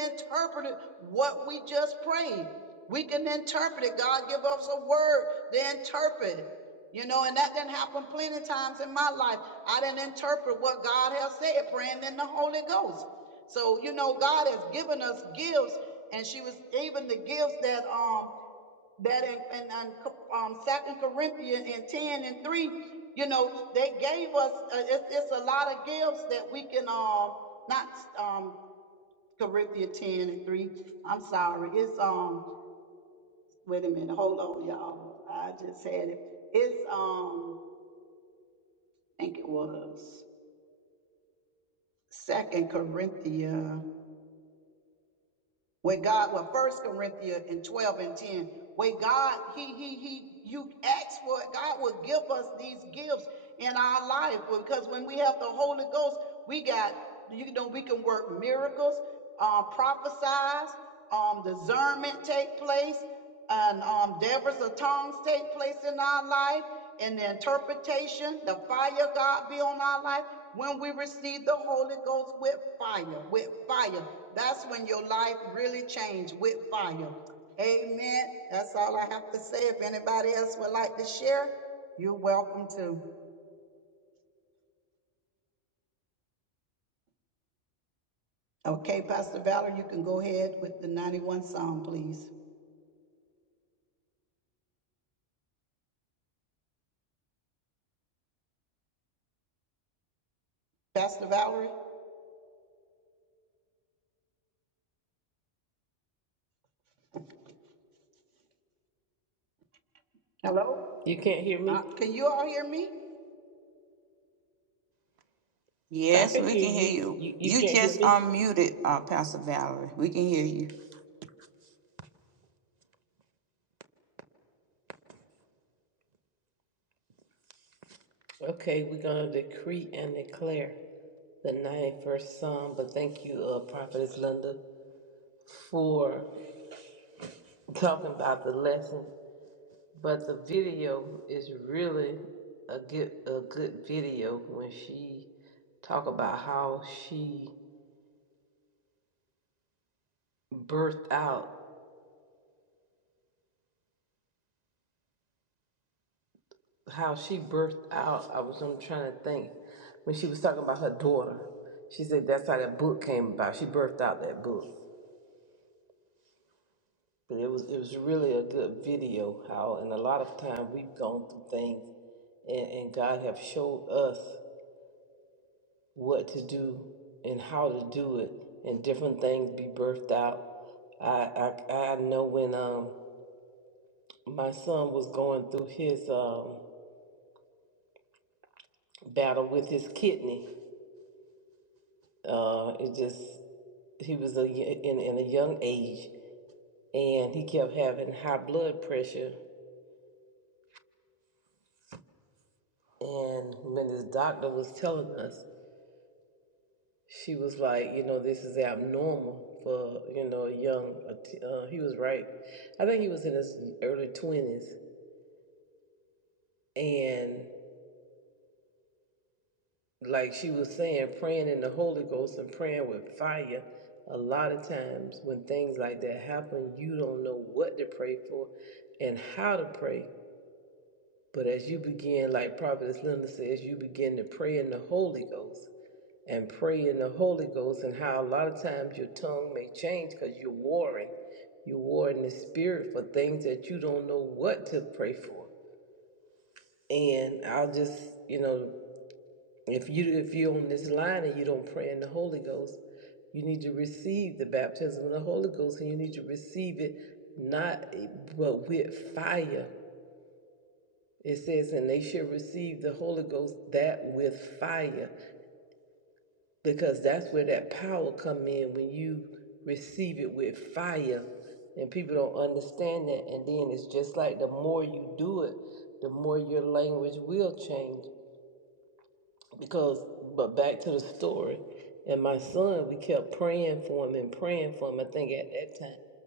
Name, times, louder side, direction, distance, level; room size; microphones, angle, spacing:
voice 1, 0.0-2.5 2.9-5.2 5.5-6.4 6.9-12.9 13.5-15.8 16.1-18.3 19.0-22.7 23.2-27.3 27.7-28.5 29.4-30.7 31.0-32.4 33.7-36.2 36.5-37.6 39.2-40.1 42.1-43.8 45.8-48.5 48.8-53.3 53.6-56.2 56.5-56.9 57.3-59.0 59.4-60.7 61.1-63.0 63.5-66.6 67.0-70.2 70.5-74.1 74.3-77.1 77.6-81.5 82.0-83.0 88.6-92.2 100.9-101.7 110.4-110.8 111.7-112.9, right 4 dB, 90° right, 1.8 m, -30 dB
voice 2, 111.1-111.8 116.1-118.1 128.3-130.7 131.4-134.6 135.5-136.9 137.2-137.4 137.7-139.1 139.9-142.3 142.7-145.2 145.8-147.5 150.5-151.5 156.9-161.5 161.9-164.7 167.3-171.8 172.4-174.4 176.0-176.9 177.2-178.3 178.6-180.4 181.0-182.9 184.3-186.6 189.0-190.5 192.2-193.4 194.0-196.1 196.9-199.4 201.9-202.0 203.0-205.4 207.1-214.7 216.8-217.5 220.0-223.6 224.1-230.1 231.3-235.5 236.3-241.1 241.7-245.5 246.9-248.7 249.7-253.1 253.3-257.1 257.4-259.7 261.2-265.3 266.6-269.2 269.7-271.3 271.8-275.5 276.0-278.1 279.5-286.0, right 4 dB, 40° right, 1.0 m, -31 dB
voice 3, 115.9-117.1 117.4-120.7, right 8 dB, 65° right, 1.1 m, -26 dB
28.0 x 27.5 x 6.8 m
omnidirectional pair, 1.2 m